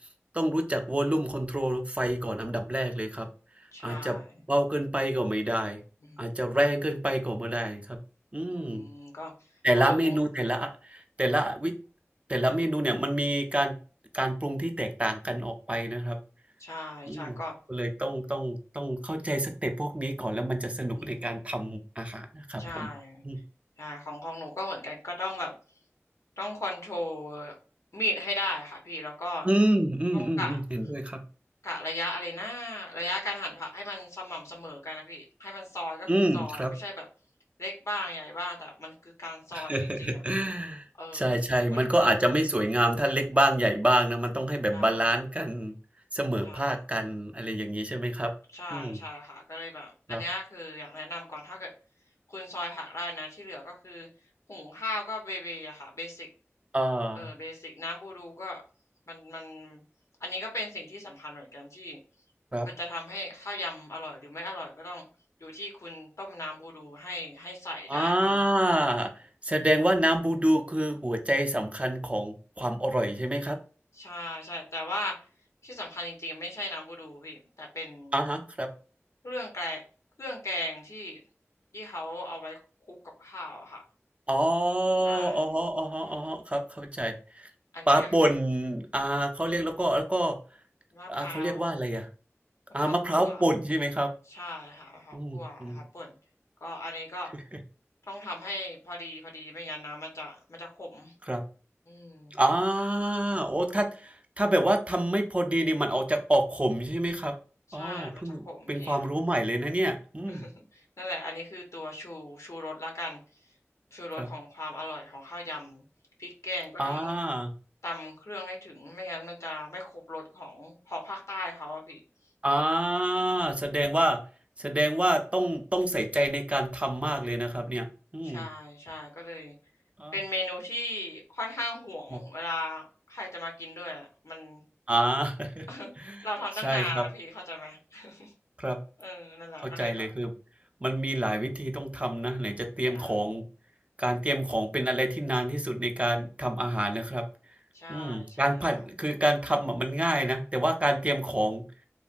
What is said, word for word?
ต้องรู้จัก Volume Control ไฟก่อนอันดับแรกเลยครับ ใชอาจจะ่ เบาเกินไปก็ไม่ได้ อือาจจะแรงเกินม ไปก็ไม่ได้ครับ อืม อืม ก็ แต่ละเมนู แต่ละ แต่ละวิ แต่ละเมนูเนี่ยมันมีการ การปรุงที่แตกต่างกันออกไปนะครับ ใชอื่ ม ๆ ก็ ก็เลยต้อง ต้อง ต้องเข้าใจสเต็ปพวกนี้ก่อน แล้วมันจะสนุกในการทำอาหารนะครัใบช่ ผม อืม อา ของ ของหนูก็เหมือนกัน ก็ต้องแบบ ต้อง คอนโทรล มีดให้ได้ค่ะพี่ แล้วก็อืม อืต้องกะ ม ๆ ๆ เห็นด้วยครับ กะระยะอะไรนะ ระยะการหั่นผักให้มันสม่ำเสมอกันอะพี่ ให้มันซอยก็อืม คือซอย ไม่ใช่ครับ แบบเล็กบ้างใหญ่บ้าง แต่มันคือการซอยจริง ๆ อะ เออ ใช่ ๆ มันก็อาจจะไม่สวยงาม ถ้าเล็กบ้างใหญ่บ้างนะ มันต้องให้แบใชบ บาลันซ์ กัน เสมอใชภาค่ กัน อะไรอย่างงี้ ใช่ไหมครับ? ใช่ อืม ใช่ค่ะ ก็เลยแบบ ครอันับ เนี้ยคืออยากแนะนำก่อน ถ้าเกิดคุณซอยผักได้นะ ที่เหลือก็คือหุงข้าวก็เบเบ อะค่ะ เบสิก เเออ ออ เบสิก น้ำบูดูก็ มัน มัน อันนี้ก็เป็นสิ่งที่สำคัญเหมือนกัน ที่ครับ มันจะทำให้ข้าวยำอร่อยหรือไม่อร่อย ก็ต้องอยู่ที่คุณต้มน้ำบูดูให้ ให้ใส่อไดา ้ดี แสดงว่าน้ำบูดูคือหัวใจสำคัญของความอร่อยใช่ไหมครับ? ใช่ ๆ แต่ว่าที่สำคัญจริง ๆ ไม่ใช่น้ำบูดูพี่ แต่เป็น อะฮะ ครับ เครื่องแกง เครื่องแกงที่ ที่เขาเอาไว้คลุกกับข้าวอะค่ะ อ๋อ ใชอะ่ ฮะ ๆ ๆ ครับ เข้าใจ ปลอันนีา้ ป่น อ่า เขาเรียก แล้วก็ แล้วก็ อ่มะพา ร้เขาาว เรียกว่าอะไรอะ มะอ่า พร้าวคมะพร้าั่วว ป่นใช่ไหมครับ? ใช่ค่ะ มะพร้าอืวคั่ว มะพร้าวๆ ป่น ก็อันนี้ก็ต้องทำให้พอดี ๆ ไม่งั้นน้ำมันจะ มันจะขม ครับ อืม อา โอ้ ถ้า ถ้าแบบว่าทำไม่พอดีนี่มันออกจะออกขมใช่ไหมครับ? อ๋อ ใช่ เมพัิน่ง จะขมพเป็นคี่ วามรู้ใหม่เลยนะเนี่ย อืม นั่นแหละ อันนี้คือตัวชู ชูรสแล้วกัน ชูรครสับ ของความอร่อยของข้าวยำ พริกแกงก็อต้องา ตำเครื่องให้ถึง ไม่งั้นมันจะไม่ครบรสของ ของภาคใต้เขาอะพี่ อา แสดงว่า แสดงว่าต้อง ต้องใส่ใจในการทำมากเลยนะครับเนี่ย อืม ใช่ ๆ ก็เลยอเป็นา เมนูที่ค่อนข้างห่วง ครับ เวลาใครจะมากินด้วยอะ มัน อา เราทำตใัช้ง่นานอครับ ะพี่ เข้าใจไหม? ครับ เออ นั่นแหลเะ ก็เข้าใเลยแบบ จเลย คือมันมีหลายวิธีต้องทำนะ ไหนจะเตรียใชมของ ่ การเตรียมของเป็นอะไรที่นานที่สุดในการทำอาหารนะครับ ใช่ อืม ใชการผัด ่ คือการทำอะมันง่ายนะ แต่ว่าการเตรียมของ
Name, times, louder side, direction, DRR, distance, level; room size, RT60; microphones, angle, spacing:
voice 1, 0.3-3.3 3.8-4.2 4.5-5.8 6.2-8.0 8.3-8.9 9.6-11.8 12.3-13.7 14.1-16.2 17.1-17.4 17.7-22.9 23.2-23.4 29.4-31.2 36.1-36.7 39.5-40.9 41.1-45.8 46.1-48.3 48.7-49.0 50.1-50.2 56.7-57.3 62.5-62.7 67.9-69.1 69.4-73.6 78.1-78.7 84.3-87.5 87.9-90.4 91.1-92.1 92.7-94.1 95.1-95.8 97.5-97.6 101.3-101.4 102.4-107.4 107.7-108.4 108.7-110.5 114.2-114.3 116.8-117.5 122.4-124.2 124.6-127.9 128.1-128.5 130.0-130.1 132.1-132.2 134.9-135.7 136.0-136.3 136.6-137.0 138.6-138.8 139.6-140.3 140.8-143.4 144.0-147.3 147.9-151.6, right 1 dB, 25° right, 5 dB, 0.4 m, -27 dB
voice 2, 3.7-4.3 6.0-6.2 8.6-9.3 9.7-10.2 16.6-17.5 21.0-21.2 22.6-23.2 23.8-25.5 26.4-27.5 27.9-29.5 30.1-30.6 31.6-37.0 37.6-40.2 41.0-41.4 41.7-41.9 44.7-45.0 46.4-46.7 48.5-51.7 52.3-54.1 54.5-56.3 57.1-58.6 59.1-59.8 60.2-62.0 62.6-65.0 65.4-68.5 73.9-75.2 75.6-78.2 79.2-79.8 80.2-81.2 81.7-82.6 82.9-83.8 85.0-85.4 86.0-86.2 87.7-88.1 90.9-91.6 92.8-93.4 94.3-96.1 96.6-97.3 98.1-101.1 101.9-102.4 107.7-109.1 110.3-113.2 113.9-115.8 116.2-117.2 117.8-122.0 122.6-122.7 128.2-129.5 130.1-134.6 135.7-138.3 139.0-140.1 142.9-143.2 147.7-148.5, left 1 dB, 85° left, 1 dB, 0.8 m, -37 dB
3.2 x 2.1 x 2.4 m, 0.38 s
wide cardioid pair, 45°, 5 cm